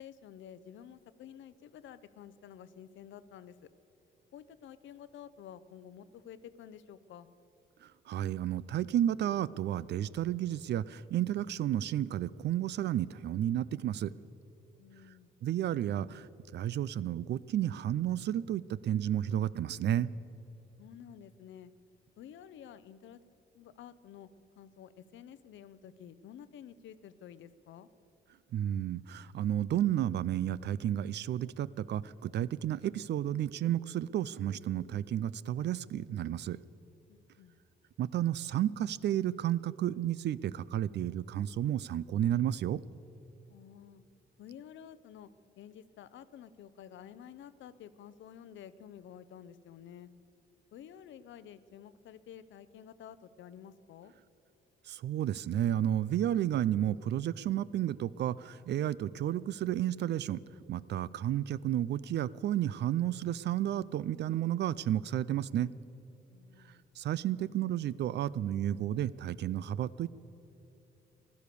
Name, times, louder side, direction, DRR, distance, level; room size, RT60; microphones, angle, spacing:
voice 1, 0.0-3.7 4.3-7.3 14.8-15.3 20.8-21.7 22.2-23.2 23.5-24.3 24.6-27.9 37.1-37.6 43.5-44.0 44.4-45.3 45.6-50.1 50.7-54.1 66.3-66.9, left 9 dB, 70° left, 15 dB, 0.6 m, -51 dB
voice 2, 7.8-14.1 15.4-20.1 28.5-36.6 38.0-42.8 54.9-60.4 60.7-65.7 67.0-70.1, right 11 dB, 60° right, 19 dB, 0.4 m, -32 dB
15.5 x 11.5 x 6.8 m, 3.0 s
cardioid pair, 90°, 20 cm